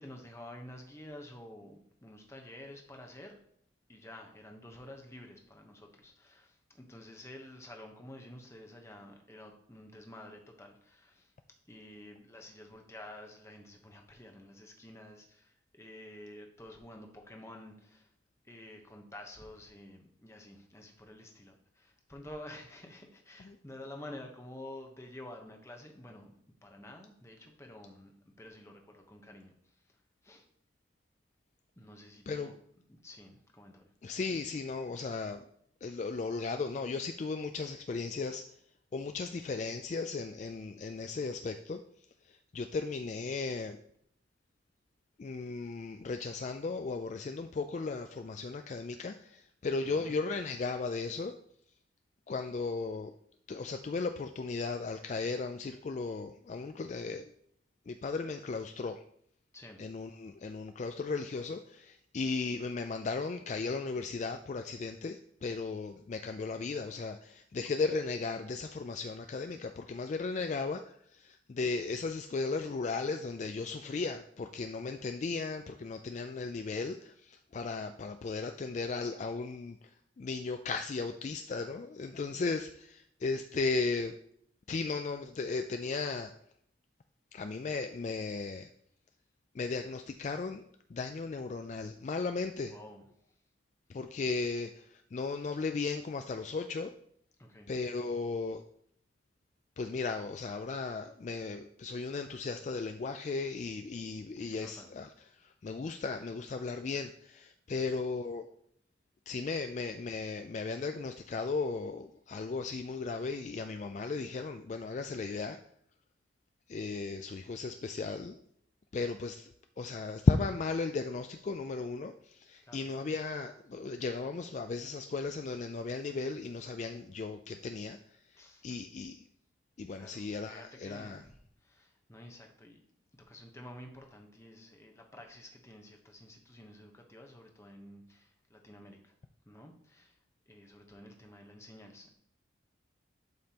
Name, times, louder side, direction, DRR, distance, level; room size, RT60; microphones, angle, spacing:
voice 1, 0.0-3.4 3.9-11.3 11.7-18.1 18.5-26.3 26.6-28.1 28.4-30.0 30.2-30.5 31.8-32.6 32.9-33.8 49.8-50.2 59.5-59.8 92.6-93.1 97.4-97.7 104.4-104.9 107.7-107.9 122.6-122.9 128.3-128.7 129.9-132.8 133.1-139.1 139.5-140.2 140.5-142.2, left 1 dB, 15° left, 3 dB, 0.9 m, -50 dB
voice 2, 34.0-35.4 35.8-38.4 38.9-41.8 42.3-43.8 45.2-51.3 52.3-53.1 53.5-57.2 57.9-59.0 59.8-70.8 71.1-79.8 80.2-84.1 84.7-86.3 87.3-88.7 89.6-90.6 90.9-92.7 93.9-96.9 97.7-98.6 99.8-105.1 105.4-108.5 109.3-115.6 116.7-118.4 118.9-128.0 128.6-129.2 129.8-131.2, left 4 dB, 40° left, 7 dB, 0.3 m, -36 dB
11.5 x 5.4 x 2.9 m, 0.69 s
head